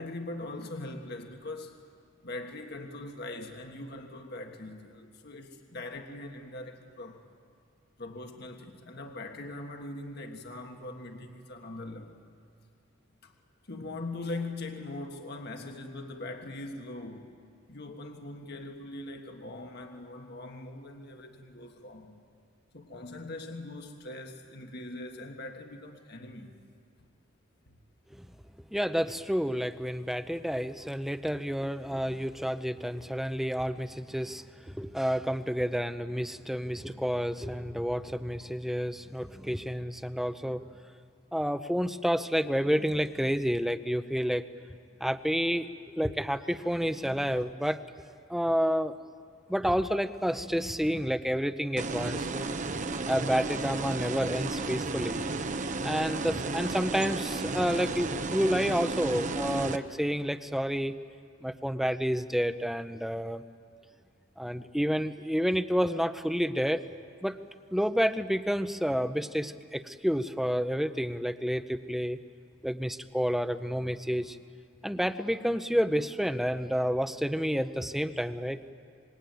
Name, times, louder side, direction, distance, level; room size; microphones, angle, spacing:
voice 1, 0.0-1.7 2.2-7.2 8.0-12.3 13.2-13.3 13.7-17.3 17.7-22.2 22.7-26.6, left 2 dB, 55° left, 1.5 m, -41 dB
voice 2, 28.7-40.6 41.3-44.4 45.0-45.7 46.0-47.8 48.3-49.0 49.5-52.6 53.1-55.4 55.8-61.0 61.4-63.4 64.4-66.8 67.2-67.4 67.7-72.2 72.6-74.4 74.8-78.6, equal, ahead, 0.7 m, -29 dB
sound 1, 51.8-59.8, right 3 dB, 40° right, 0.9 m, -33 dB
25.5 x 22.0 x 9.3 m
head